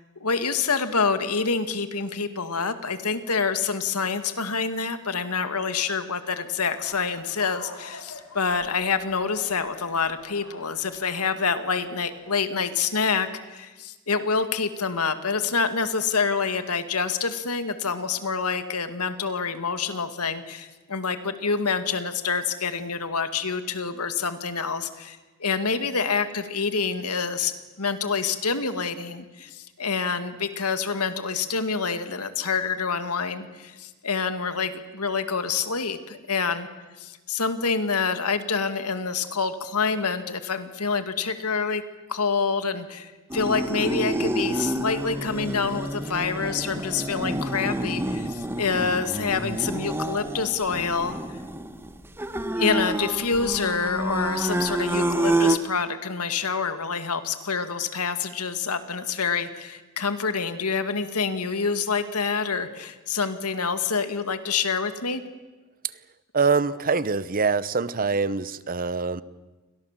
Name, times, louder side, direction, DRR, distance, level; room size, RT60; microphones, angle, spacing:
voice 1, 0.2-36.7 37.0-41.8 42.1-51.2 52.6-65.2, left 5 dB, 90° left, 9 dB, 2.1 m, -27 dB
sound 1, 6.7-12.3, left 3 dB, 65° left, 3.9 m, -46 dB
sound 2, 43.3-55.6, right 1 dB, 10° right, 1.3 m, -28 dB
voice 2, 66.3-69.2, right 4 dB, 40° right, 16 dB, 0.8 m, -24 dB
30.0 x 23.5 x 7.5 m, 1.2 s
head